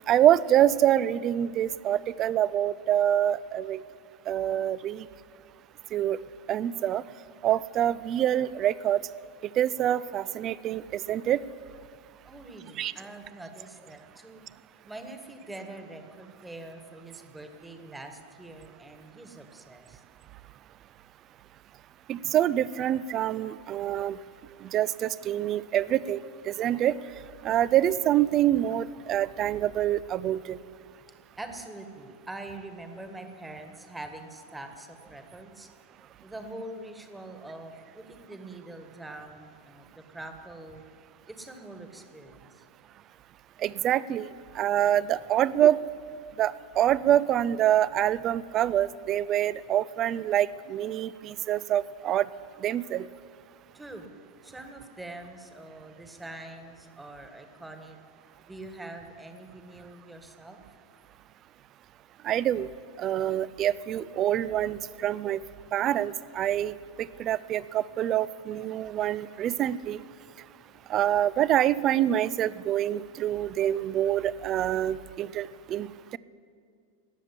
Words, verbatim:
I was just uh, reading this article about uh, Rick, uh, resurgence of the V L records. It is uh, fascinating, isn't it? Oh, really? I've noticed that too. My nephew got a record player for his birthday last year and he's obsessed. It's so different from uh, just uh, streaming everything, isn't it? Uh, there is something more uh, tangible about it. Absolutely. I remember my parents having stacks of records. The whole ritual of putting the needle down, uh, the crackle, it's a whole experience. Exactly. Uh, the artwork, the artwork on the album covers, they were often like mini pieces of art themselves. True. Some of them's uh, designs are iconic. Do you have any vinyl yourself? I do. Uh, a few old ones from my parents. I picked up a couple of new ones recently, uh, but I find myself going through them more uh, inter-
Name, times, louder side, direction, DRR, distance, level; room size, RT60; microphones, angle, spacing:
voice 1, 0.1-3.8 4.3-5.0 5.9-6.2 6.5-7.0 7.4-9.0 9.6-11.4 12.8-12.9 22.1-24.2 24.6-26.2 26.5-27.0 27.4-30.6 43.6-44.3 44.6-45.8 46.4-52.3 52.6-53.1 62.2-62.7 63.0-65.4 65.7-66.7 67.2-70.0 70.9-76.2, right 11 dB, 30° right, 19 dB, 0.4 m, -26 dB
voice 2, 12.2-20.0 31.3-35.7 36.2-40.8 41.3-42.6 53.7-54.1 54.4-58.0 58.5-60.6, right 2 dB, 5° right, 6 dB, 1.5 m, -44 dB
18.0 x 7.4 x 9.9 m, 2.2 s
figure-of-eight pair, 90°, 0 cm